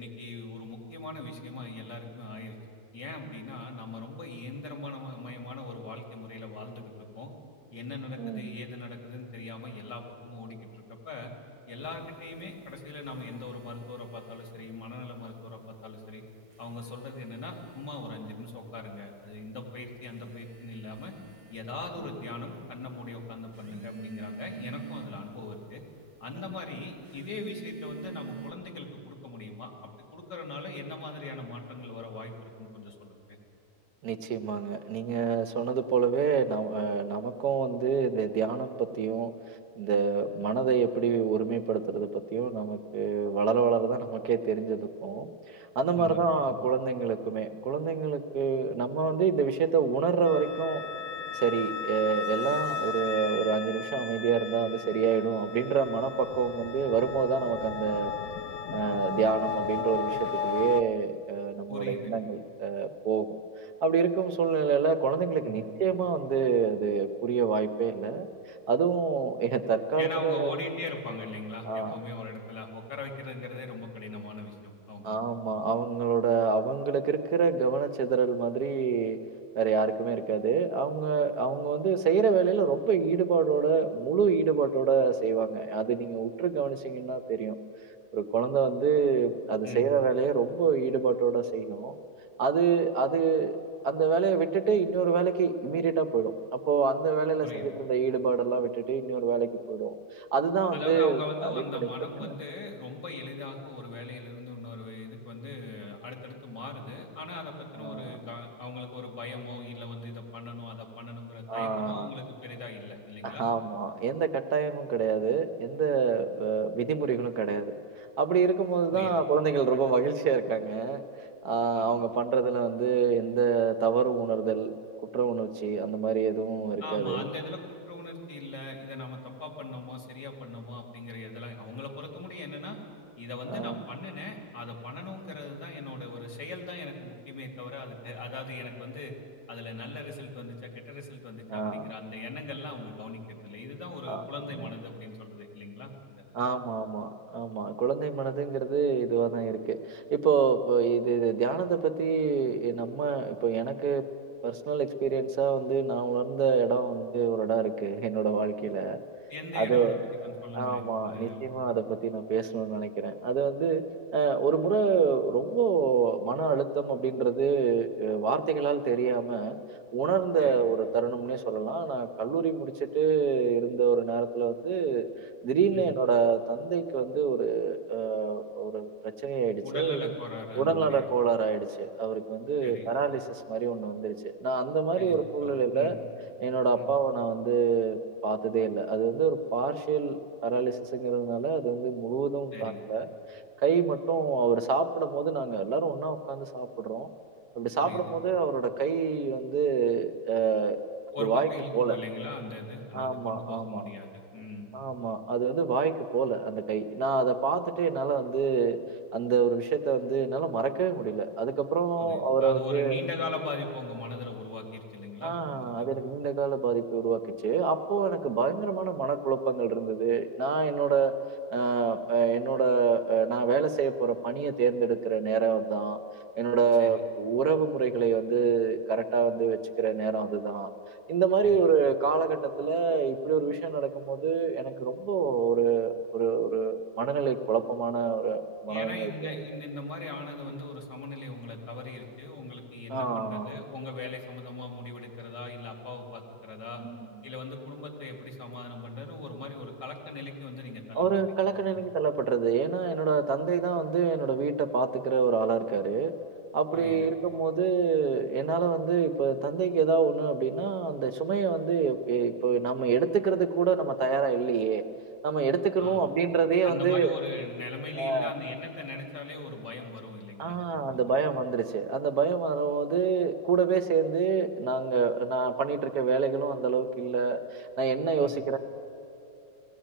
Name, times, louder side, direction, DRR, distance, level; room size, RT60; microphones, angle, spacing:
voice 1, 0.0-2.6 2.9-7.3 7.7-11.3 11.7-16.2 16.6-21.1 21.5-25.8 26.2-33.4 45.9-46.2 46.5-46.6 61.7-62.1 65.4-65.6 70.0-75.2 89.6-89.9 97.4-97.7 100.7-113.5 118.9-119.1 121.7-122.0 126.8-132.8 133.2-139.1 139.5-146.5 159.3-160.0 160.2-161.5 170.4-170.6 175.7-175.9 179.6-181.1 182.6-182.9 185.0-185.1 185.4-185.9 186.8-186.9 192.5-192.8 197.8-198.2 201.1-204.7 212.0-215.9 226.8-226.9 231.4-231.6 238.7-246.8 247.2-251.1 251.4-251.8 256.7-257.1 265.8-266.1 266.6-271.1 278.2-278.4, left 3 dB, 80° left, 3 dB, 2.8 m, -40 dB
voice 2, 8.2-8.5 34.0-39.3 39.8-50.8 51.3-58.1 58.7-63.4 63.8-68.3 68.7-70.5 71.7-72.0 75.0-79.2 79.6-87.6 88.1-91.9 92.4-93.6 93.8-101.9 102.2-102.3 107.8-108.2 111.5-112.1 113.2-117.7 118.2-121.0 121.4-124.7 125.1-127.3 133.5-133.8 141.5-141.9 144.1-144.2 144.6-144.7 146.3-154.0 154.4-159.0 159.5-160.0 160.5-163.8 164.1-169.6 169.9-175.1 175.4-180.1 180.6-185.9 186.4-190.2 190.4-197.1 197.5-200.8 201.2-202.0 202.9-203.8 204.7-208.8 209.1-213.0 215.2-221.1 221.5-226.0 226.4-230.7 231.1-239.1 242.9-243.6 246.7-247.1 250.9-256.1 256.5-264.8 265.2-267.2 267.9-268.3 270.4-278.6, right 6 dB, 65° right, 10 dB, 1.1 m, -27 dB
sound 1, 11.8-14.9 15.2-16.0 16.4-28.5, right 5 dB, 35° right, 0.6 m, -47 dB
sound 2, 50.3-60.8, left 7 dB, 65° left, 0.9 m, -35 dB
18.0 x 16.5 x 9.0 m, 2.8 s
omnidirectional pair, 1.9 m